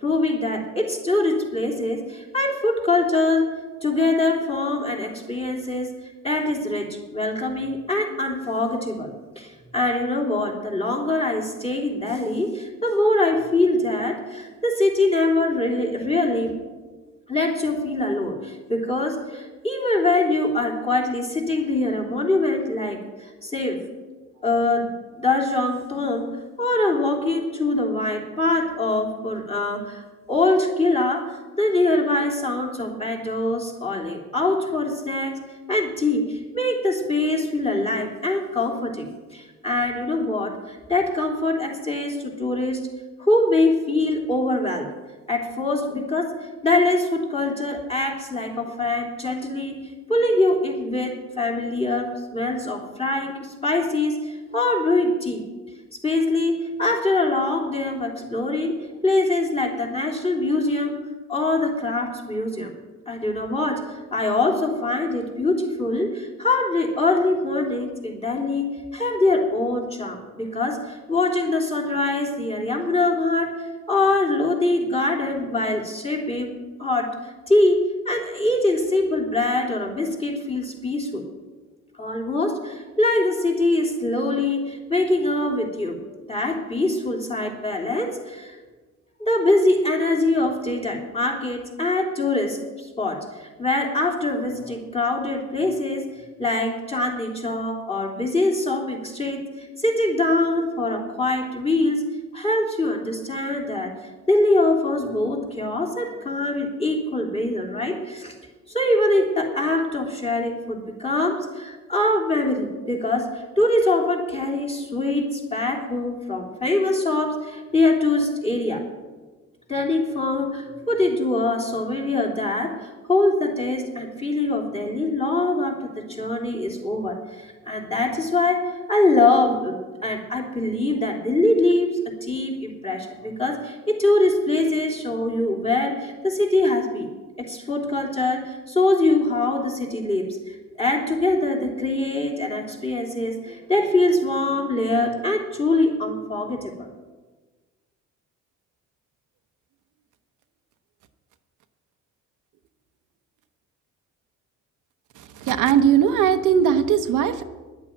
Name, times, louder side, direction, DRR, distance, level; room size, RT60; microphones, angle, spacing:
voice 1, 0.0-3.5 3.8-5.9 6.2-16.5 17.3-23.0 23.4-23.8 24.4-24.9 25.1-26.3 26.6-35.4 35.7-42.9 43.2-44.9 45.3-46.3 46.6-49.8 50.1-55.4 56.0-61.0 61.3-62.7 63.1-63.8 64.1-68.7 68.9-73.5 73.9-77.1 77.5-81.2 82.0-86.0 86.3-88.6 89.2-99.4 99.8-102.1 102.3-103.9 104.3-108.3 108.7-118.8 119.7-129.7 130.0-131.9 132.2-137.1 137.4-146.9, left 2 dB, 20° left, -1 dB, 3.3 m, -23 dB
voice 2, 155.4-157.4, right 8 dB, 85° right, 8 dB, 0.9 m, -19 dB
10.5 x 8.5 x 9.2 m, 1.3 s
cardioid pair, 90°, 30 cm